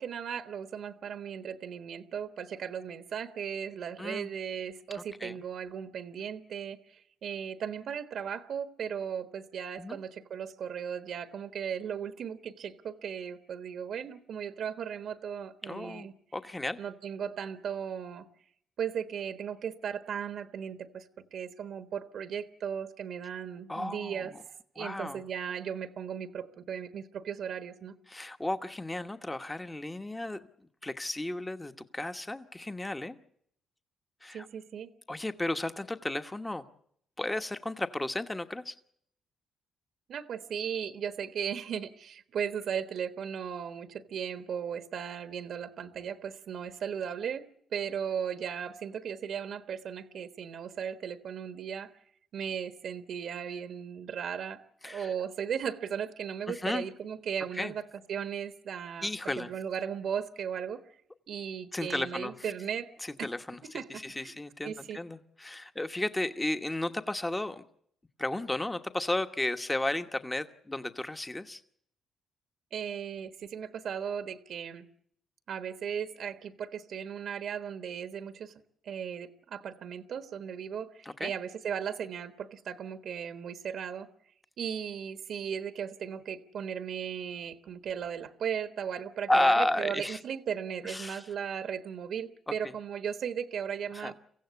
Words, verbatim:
Que nada lo uso más para mi entretenimiento, para checar los mensajes, las Mm, redes, o si okey. tengo algún pendiente, eh, también para el trabajo, pero, pues, ya es Ujú. cuando checo los correos, ya como que es lo último que checo que, pues, digo, bueno, como yo trabajo remoto, Oh, eh, oh, qué genial. no tengo tanto, pues, de que tengo que estar tan al pendiente, pues, porque es como por proyectos que me dan Oh, días, y entonces guau. ya yo me pongo mi propio mis propios horarios, ¿no? Guau, qué genial, ¿no? Trabajar en línea, flexible desde tu casa, qué genial, ¿eh? Sí, sí, sí. Oye, pero usar tanto el teléfono puede ser contraproducente, ¿no crees? No, pues sí, yo sé que puedes usar el teléfono mucho tiempo, o estar viendo la pantalla, pues, no es saludable, pero ya siento que yo sería una persona que si no usara el teléfono un día, me sentiría bien rara, o soy de las personas que no me Ujú, gustaría ir como que a unas okey. vacaciones a, por Híjole. ejemplo, en lugar de un bosque o algo, y Sin que no haya teléfono, internet. sin teléfono. Sí, sí, sí, sí, sí, Sí, entiendo, sí. entiendo. Eh, fíjate, eh, ¿no te ha pasado? Pregunto, ¿no? ¿No te ha pasado que se va el Internet donde tú resides? Eh, sí, sí me ha pasado de que a veces aquí, porque estoy en un área donde es de muchos, eh, apartamentos donde vivo, eh, Okey. a veces se va la señal porque está como que muy cerrado. Y sí, es de que a veces tengo que ponerme como que al lado de la puerta o algo para que agarre, pero Ay. de no es el Internet, es más la red móvil. Pero Okey. como yo soy de que ahora ya no Ajá.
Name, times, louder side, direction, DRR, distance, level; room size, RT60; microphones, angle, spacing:
voice 1, 0.0-16.1 16.8-18.3 18.8-21.0 21.3-24.3 24.7-27.9 34.3-34.9 40.1-51.9 52.3-54.6 54.9-57.8 58.1-60.8 61.3-62.9 63.2-63.3 63.6-64.4 64.6-65.0 72.7-74.9 75.5-78.5 78.8-84.1 84.6-94.1, right 8 dB, 65° right, 10 dB, 1.3 m, -36 dB
voice 2, 4.9-5.4 9.8-10.0 15.6-16.8 23.7-24.3 24.8-25.2 28.1-30.4 30.8-33.2 34.2-34.5 35.1-36.6 37.2-38.7 54.8-55.1 56.5-56.8 57.5-57.7 59.0-59.5 61.7-62.3 63.0-63.6 63.9-67.6 68.2-71.6 81.2-81.3 89.3-90.2 90.8-91.2 93.9-94.1, left 1 dB, 15° left, 9 dB, 1.2 m, -33 dB
24.0 x 15.5 x 8.3 m, 0.68 s
cardioid pair, 90°, 0 cm